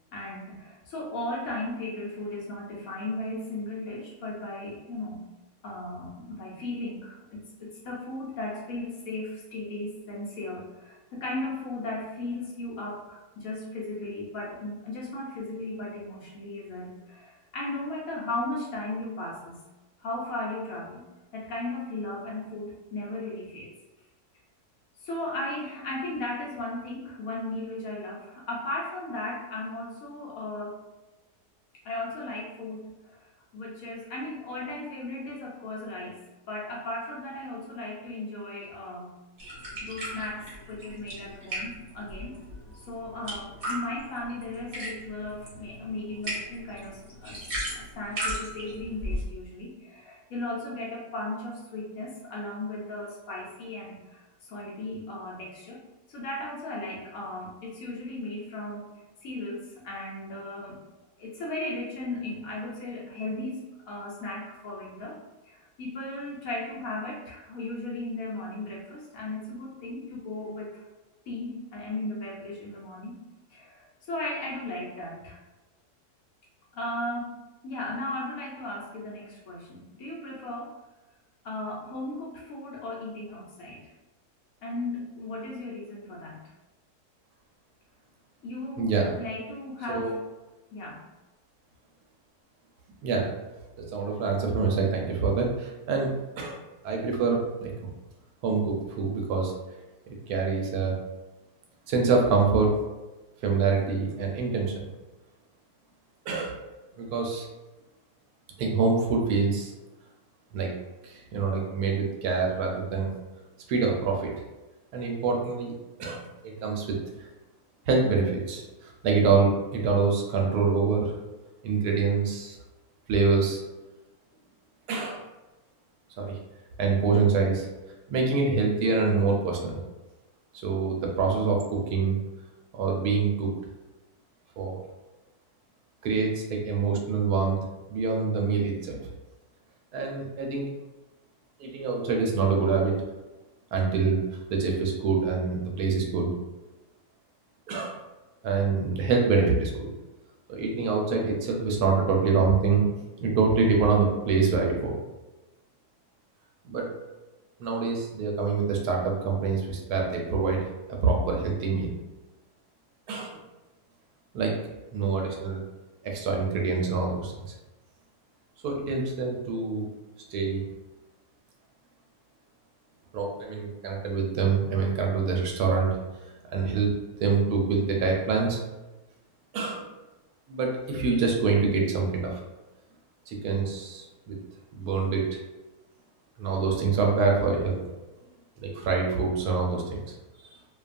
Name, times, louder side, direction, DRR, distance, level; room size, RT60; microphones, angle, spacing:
voice 1, 0.1-5.2 5.6-19.6 20.0-21.1 21.3-23.7 25.0-30.8 31.8-33.2 33.5-39.2 39.8-42.3 42.7-47.4 47.7-55.8 56.1-60.8 61.2-63.6 63.9-65.2 65.4-70.9 71.3-73.2 73.5-75.4 76.7-77.3 77.6-80.8 81.4-83.9 84.6-86.5 88.4-90.2 90.7-91.0, left 2 dB, 70° left, -3 dB, 1.0 m, -36 dB
sound 1, 39.4-49.3, equal, 45° right, 0.9 m, -37 dB
voice 2, 88.8-89.1 89.9-90.1 93.0-93.3 93.8-97.7 98.4-99.5 100.1-101.0 101.9-102.8 103.4-104.7 106.3-106.6 107.0-107.5 108.6-109.7 110.5-110.7 111.0-113.1 113.7-114.3 114.9-115.7 116.0-117.0 117.9-121.1 121.6-122.6 123.1-123.6 124.9-125.2 126.2-126.4 126.8-127.7 128.1-129.8 130.6-132.2 132.7-133.5 134.6-134.8 136.0-137.6 137.9-139.0 139.9-140.7 141.6-143.0 143.7-144.2 144.5-146.3 147.7-148.0 148.4-149.9 150.5-152.8 153.2-154.9 156.6-156.9 157.6-160.7 161.0-161.9 163.1-163.4 164.3-164.5 164.9-165.6 166.0-167.3 168.6-169.9 170.3-170.6 173.1-175.9 176.5-176.9 177.2-178.6 179.5-179.9 180.5-182.4 183.3-184.4 184.8-185.4 186.4-187.8 188.6-190.0, right 4 dB, 80° right, 0 dB, 1.1 m, -25 dB
2.6 x 2.3 x 2.4 m, 1.1 s
omnidirectional pair, 1.7 m